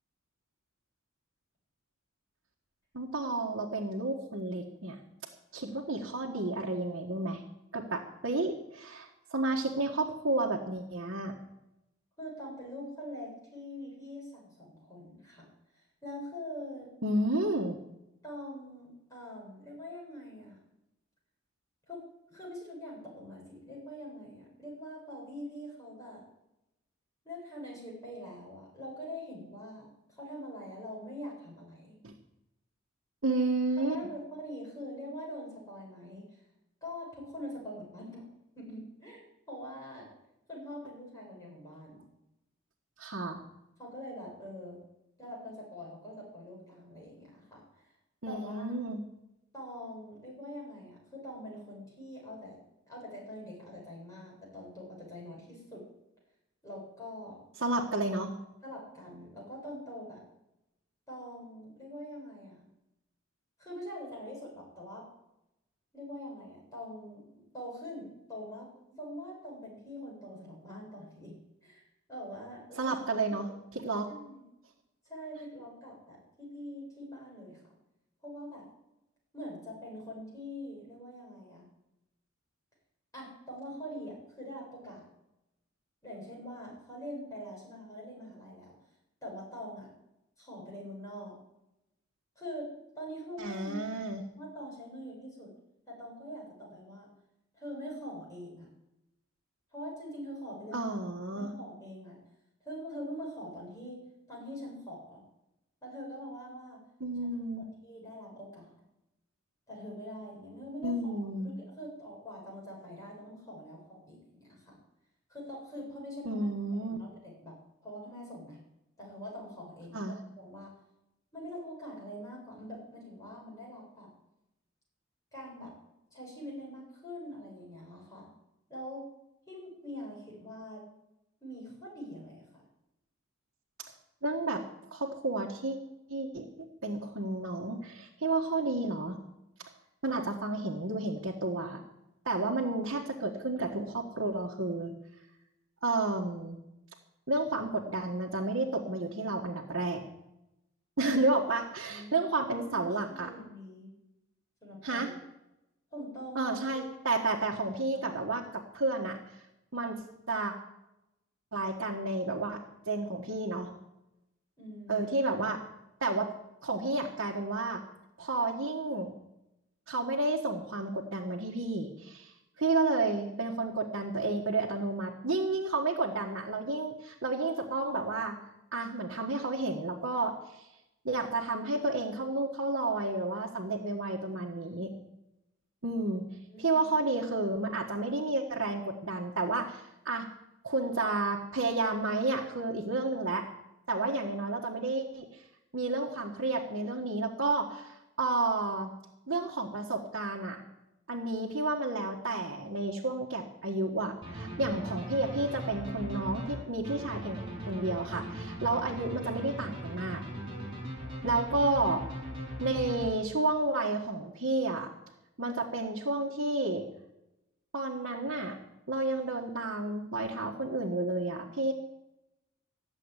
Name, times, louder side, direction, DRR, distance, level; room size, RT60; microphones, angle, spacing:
voice 1, 2.9-5.0 5.5-7.4 7.7-11.4 17.0-17.8 32.0-32.1 33.2-34.0 43.0-43.4 48.2-49.0 57.6-58.3 72.8-74.1 93.4-94.3 100.7-101.5 107.0-107.6 110.8-111.5 116.2-117.0 119.9-120.1 134.2-134.6 134.9-135.8 136.1-139.2 140.0-141.8 142.2-144.9 145.8-146.6 147.3-150.0 151.0-153.3 154.8-155.1 156.3-159.4 159.7-160.0 160.3-160.5 161.5-162.6 162.9-163.7 164.9-165.6 166.0-166.3 166.6-167.8 168.2-169.1 169.9-172.3 172.6-178.4 178.7-180.7 181.0-184.9 185.8-186.3 186.6-190.3 190.6-193.4 193.9-195.4 195.7-198.9 199.3-200.6 201.1-210.2 211.2-212.0 212.6-214.9 215.4-216.8 217.7-218.6 218.9-221.7, right 2 dB, 70° right, -2 dB, 1.6 m, -31 dB
voice 2, 12.2-15.5 15.7-16.9 18.2-20.6 21.9-22.0 22.3-26.2 27.2-31.9 33.8-36.2 36.8-38.3 38.6-40.1 40.5-42.0 43.8-44.8 45.2-47.9 48.3-48.7 49.5-52.6 52.9-55.8 56.6-57.4 57.7-57.8 58.6-60.2 61.1-62.7 63.6-65.1 65.9-71.4 71.6-73.0 74.1-74.4 75.1-77.6 78.2-78.6 79.3-81.6 83.1-85.1 86.0-88.7 89.2-89.9 90.4-91.4 92.4-92.7 93.0-93.8 94.3-95.5 95.9-97.1 97.5-98.7 99.7-101.0 101.3-102.2 102.6-104.0 104.3-105.2 105.8-106.8 107.6-108.7 109.7-114.8 115.3-116.5 116.8-117.6 117.8-118.6 119.0-120.7 121.3-124.1 125.3-125.7 126.1-128.3 128.7-129.0 129.5-130.8 131.4-132.5 151.9-153.9 154.6-155.1 155.9-156.8 157.9-158.1 164.6-165.1 186.5-186.9, equal, 15° left, -3 dB, 7.4 m, -44 dB
sound 1, 204.2-213.5, equal, 25° right, 6.3 m, -39 dB
14.0 x 7.8 x 9.7 m, 0.89 s
head